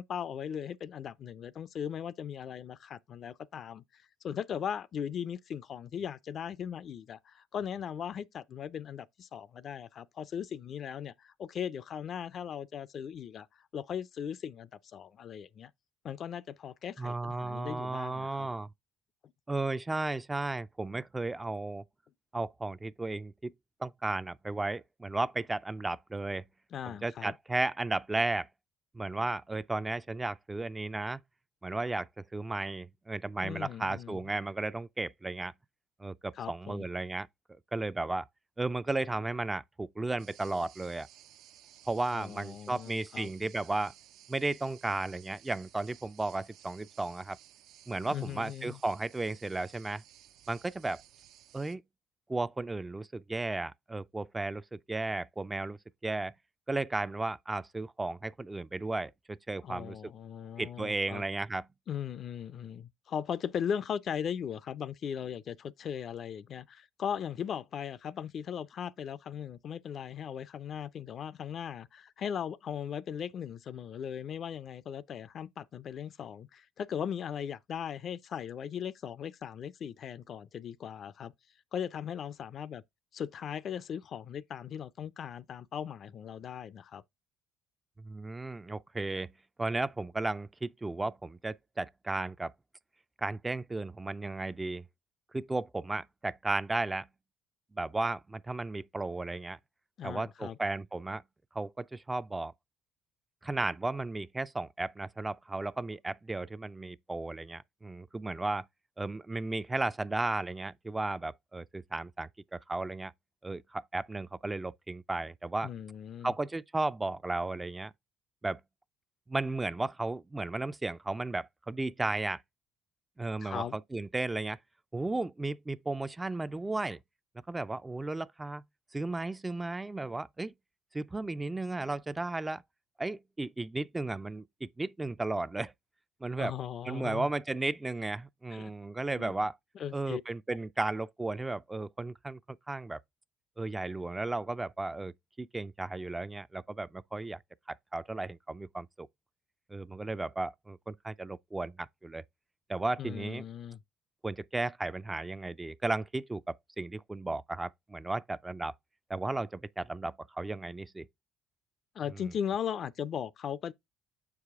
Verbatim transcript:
เป้าเอาไว้เลยให้เป็นอันดับหนึ่งเลยต้องซื้อไม่ว่าจะมีอะไรมาขัดมันแล้วก็ตามส่วนถ้าเกิดว่าอยู่ดีๆมีสิ่งของที่อยากจะได้ขึ้นมาอีกอะก็แนะนำว่าให้จัดมันไว้เป็นอันดับที่สองก็ได้อะครับพอซื้อสิ่งนี้แล้วเนี่ยโอเคเดี๋ยวคราวหน้าถ้าเราจะซื้ออีกอะเราค่อยซื้อสิ่งอันดับสองอะไรอย่างเงี้ยมันก็น่าจะพอแก้ไขอ๋ปัญหานี้ได้ออยู่บ้างนะครับเออใช่ๆผมไม่เคยเอาเอาของที่ตัวเองที่ต้องการอะไปไว้เหมือนว่าไปจัดอันดับเลยอาผมจะครับจัดแค่อันดับแรกเหมือนว่าเออตอนเนี้ยฉันอยากซื้ออันนี้นะเหมือนว่าอยากจะซื้อไมค์เออแต่ไมอืค์มันราคามสูงไงๆมันก็เลยต้องเก็บอะไรเงี้ยเออเกือบครับผม สองหมื่นอะไรเงี้ยก็ก็เลยแบบว่าเออมันก็เลยทำให้มันน่ะถูกเลื่อนไปตลอดเลยอะเพราะว่าอ๋อมันชอบมีสิ่งครับที่แบบว่าไม่ได้ต้องการอะไรเงี้ยอย่างตอนที่ผมบอกอะสิบสอง สิบสองอะครับ เหมือนว่าผมอือฮึอะซื้อของให้ตัวเองเสร็จแล้วใช่ไหมมันก็จะแบบเฮ้ยกลัวคนอื่นรู้สึกแย่อะเออกลัวแฟนรู้สึกแย่กลัวแมวรู้สึกแย่ก็เลยกลายเป็นว่าอ้าวซื้อของให้คนอื่นไปด้วยชดเชยคอ๋วามรู้สึกอผิดตัวเองครับอะไรเงี้ยครับอืมๆๆพอพอจะเป็นเรื่องเข้าใจได้อยู่อะครับบางทีเราอยากจะชดเชยอะไรอย่างเงี้ยก็อย่างที่บอกไปอะครับบางทีถ้าเราพลาดไปแล้วครั้งหนึ่งก็ไม่เป็นไรให้เอาไว้ครั้งหน้าเพียงแต่ว่าครั้งหน้าอะให้เราเอามันไว้เป็นเลขหนึ่งเสมอเลยไม่ว่ายังไงก็แล้วแต่ห้ามปัดมันเป็นเลขสองถ้าเกิดว่ามีอะไรอยากได้ให้ใส่ไว้ที่เลขสองเลขสามเลขสี่แทนก่อนจะดีกว่าอะครับก็จะทำให้เราสามารถแบบสุดท้ายก็จะซื้อของได้ตามที่เราต้องการตามเป้าหมายของเราได้นะครับอืมโอเคตอนเนี้ยผมกำลังคิดอยู่ว่าผมจะจัดการกับการแจ้งเตือนของมันยังไงดีคือตัวผมอะจัดการได้แล้วแบบว่ามันถ้ามันมีโปรอะไรเงี้ย แต่อาว่าครับตัวแฟนผมอะเขาก็จะชอบบอกขนาดว่ามันมีแค่สองแอปนะสำหรับเขาแล้วก็มีแอปเดียวที่มันมีโปรอะไรเงี้ยอืมคือเหมือนว่าเอ่อมันมีแค่ Lazada อะไรเงี้ยที่ว่าแบบเอ่อสื่อสารภาษาอังกฤษกับเขาอะไรเงี้ยเออขแอปหนึ่งเขาก็เลยลบทิ้งไปแต่ว่าอืมเขาก็จะชอบบอกเราอะไรเงี้ยแบบมันเหมือนว่าเขาเหมือนว่าน้ำเสียงเขามันแบบเขาดีใจอะเออเหมือนว่าเขาครับ ตื่นเต้นอะไรเงี้ยโอ้โฮมีมีโพรโมชันมาด้วย แล้วก็แบบว่าโอ้ลดราคาซื้อไหมซื้อไหมแบบว่าเฮ้ยซื้อเพิ่มอีกนิดหนึ่งอะเราจะได้แล้วเฮ้ยอีกอีกนิดหนึ่งอะมันอีกนิดหนึ่งตลอดเลยมันอ๋แบบมันเหมือนอว่ามันจะนิดหนึ่งไงอืมก็เลยแบบว่าโอเคเออเป็นเป็นการรบกวนที่แบบเออค่อนข้างค่อนข้างแบบเออใหญ่หลวงแล้วเราก็แบบว่าเออขี้เกรงใจอยู่แล้วเงี้ยเราก็แบบไม่ค่อยอยากจะขัดเขาเท่าไรเห็นเขามีความสุขเออมันก็เลยแบบว่าเออค่อนข้างจะรบกวนหนักอยู่เลย แต่ว่าอืทีนี้มควรจะแก้ไขปัญหายังไงดีกำลังคิดอยู่กับสิ่งที่คุณบอกอะครับเหมือนว่าจัดลำดับแต่ว่าเราจะไปจัดลำดับกับเขายังไงนี่สิเอ่ออืมจริงๆแล้วเราอาจจะบอกเขาก็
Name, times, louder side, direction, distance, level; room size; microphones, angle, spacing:
voice 1, 0.0-13.5 13.7-15.7 16.0-18.5 26.7-27.3 33.4-34.2 36.4-36.9 42.1-43.3 48.1-48.8 59.6-61.2 61.9-81.3 81.7-82.8 83.1-87.0 100.0-100.6 115.6-116.3 123.4-123.8 136.4-137.3 138.5-138.7 139.2-139.4 139.8-140.2 153.0-153.8 161.9-163.7, left 8 dB, 50° left, 0.4 m, -38 dB
voice 2, 17.0-18.7 19.5-21.8 22.3-23.5 23.8-26.4 26.9-28.5 28.9-31.2 31.6-35.5 36.0-37.3 37.7-38.3 38.6-41.1 41.9-43.9 44.3-47.4 47.9-50.0 50.5-51.0 51.5-51.8 52.3-55.8 56.0-56.3 56.7-60.1 60.6-61.7 88.0-89.3 89.6-92.5 93.2-94.8 95.3-97.1 97.7-99.6 100.0-101.2 101.5-102.5 103.4-108.7 109.0-113.1 113.4-115.7 116.2-117.9 118.4-118.6 119.3-122.4 123.2-124.6 124.9-127.0 127.5-128.6 128.9-130.5 130.9-132.6 133.0-135.7 136.2-136.5 136.9-139.6 139.9-143.0 143.6-147.4 147.7-149.1 149.7-152.2 152.7-153.4 154.2-158.7 159.1-161.1, right 2 dB, 15° right, 0.3 m, -34 dB
sound 1, 40.2-51.8, right 12 dB, 70° right, 0.5 m, -57 dB
6.5 x 4.8 x 3.5 m
supercardioid pair, 85°, 0 cm